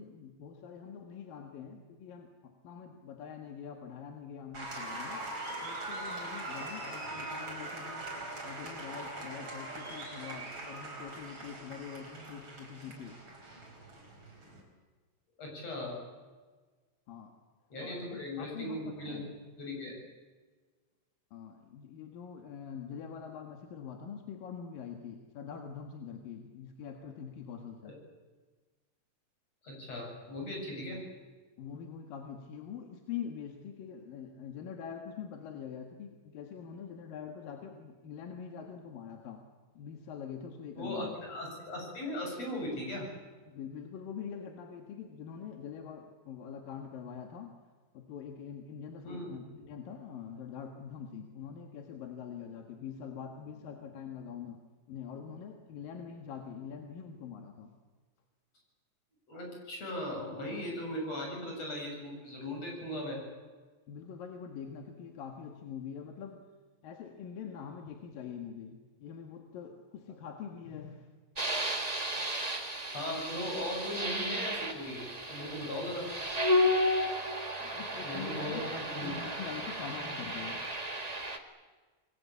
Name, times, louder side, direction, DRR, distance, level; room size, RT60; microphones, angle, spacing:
voice 1, 0.0-5.2 5.6-8.1 8.4-13.2 17.1-17.4 17.8-19.4 21.3-28.0 31.6-39.4 39.8-41.2 43.5-47.6 47.9-54.6 54.9-57.7 63.9-66.4 66.8-71.1 72.2-72.3 77.6-80.7, left 7 dB, 80° left, 4 dB, 3.4 m, -44 dB
Applause, 4.5-14.6, right 2 dB, 35° right, 5.3 m, -42 dB
voice 2, 15.4-16.0 17.7-19.2 19.6-19.9 27.8-27.9 29.6-31.0 40.7-43.1 49.0-49.4 59.3-63.2 72.9-76.1 78.0-79.1, left 1 dB, 45° left, 0 dB, 8.4 m, -38 dB
sound 1, 71.4-81.4, left 1 dB, 20° right, 1.0 m, -33 dB
28.0 x 20.5 x 8.5 m, 1.4 s
omnidirectional pair, 3.9 m